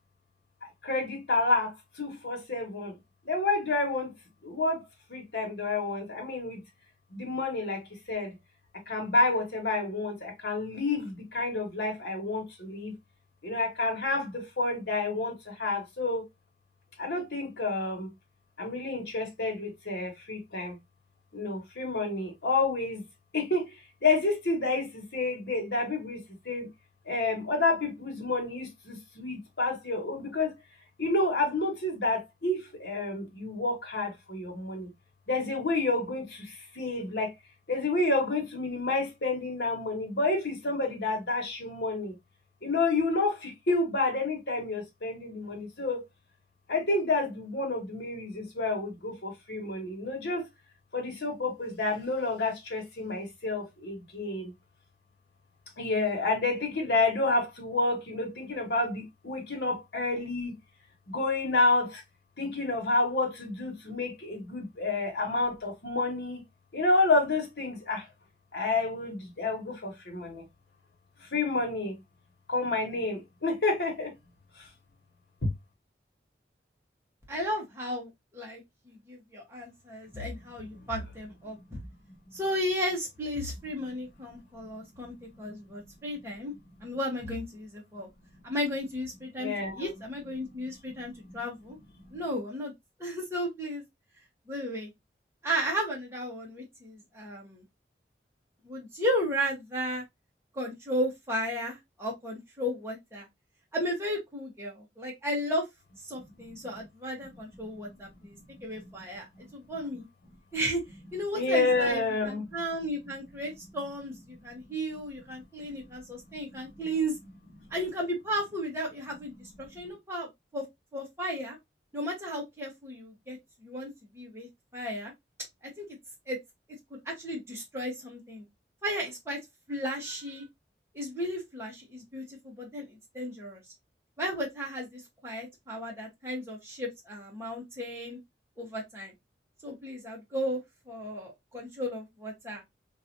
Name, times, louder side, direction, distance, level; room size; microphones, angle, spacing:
voice 1, 0.8-2.9 3.2-4.1 4.4-4.8 5.1-6.6 7.1-8.3 8.9-12.9 13.4-16.2 17.0-18.1 18.6-20.8 21.3-23.0 23.3-23.8 24.0-26.7 27.1-30.5 31.0-34.9 35.3-37.3 37.7-42.1 42.6-46.0 46.7-50.4 50.9-54.5 55.8-60.5 61.1-62.0 62.4-66.4 66.7-68.1 68.5-70.5 71.3-71.9 72.5-74.1 74.6-74.7 89.4-89.9 91.2-91.4 111.3-112.4, left 3 dB, 70° left, 1.3 m, -29 dB
voice 2, 77.3-78.6 78.9-81.8 82.3-86.5 86.8-88.1 88.4-91.8 92.1-92.7 93.0-93.8 94.5-94.9 95.4-97.6 98.6-100.0 100.5-103.3 103.7-105.6 106.1-109.2 109.5-110.1 110.5-110.8 111.1-117.1 117.7-119.3 119.6-120.6 120.9-121.6 121.9-123.9 124.1-124.5 124.7-125.1 125.8-125.9 126.3-126.4 127.1-128.4 128.8-129.4 129.7-130.4 130.9-132.9 133.1-133.6 134.2-138.2 138.6-139.1 139.6-140.6 140.9-142.6, equal, 15° right, 1.2 m, -34 dB
3.0 x 2.7 x 2.6 m
head